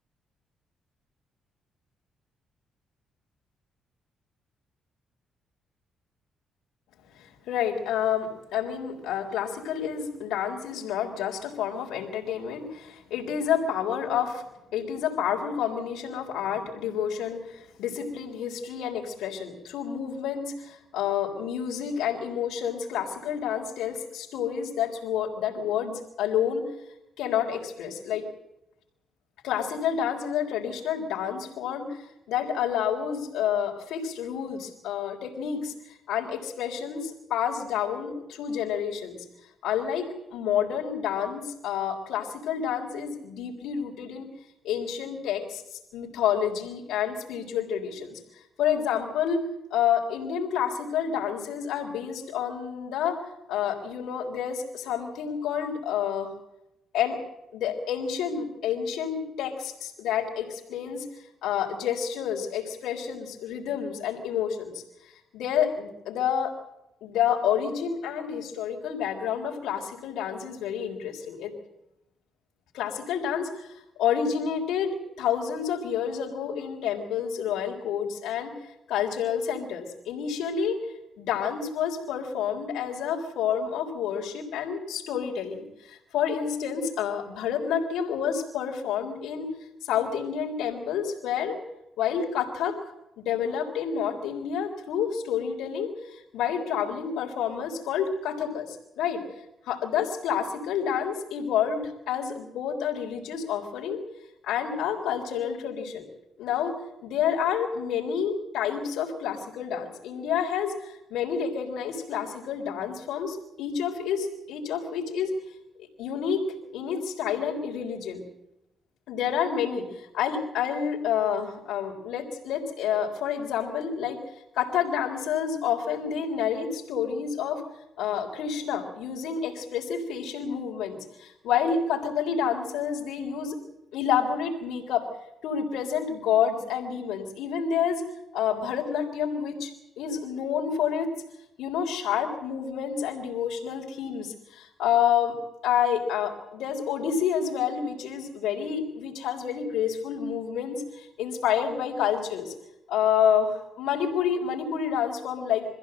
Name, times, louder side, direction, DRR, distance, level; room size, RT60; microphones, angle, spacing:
voice 1, 7.1-14.4 14.7-26.7 27.2-28.3 29.4-32.0 32.3-39.2 39.6-44.3 44.6-45.6 45.9-48.2 48.6-49.4 49.7-53.2 53.5-56.3 56.9-57.2 57.5-66.5 67.0-71.5 72.7-80.8 81.2-89.5 89.8-91.6 92.0-92.8 93.2-99.2 99.7-104.0 104.4-106.0 106.4-106.8 107.0-115.3 116.0-116.4 116.7-118.2 119.1-124.2 124.6-127.6 128.0-133.6 133.9-135.1 135.4-138.0 138.3-141.1 141.6-145.4 145.6-152.5 152.9-155.6, left 8 dB, 85° left, -1 dB, 3.6 m, -29 dB
25.0 x 15.0 x 7.8 m, 0.90 s
cardioid pair, 90°, 0 cm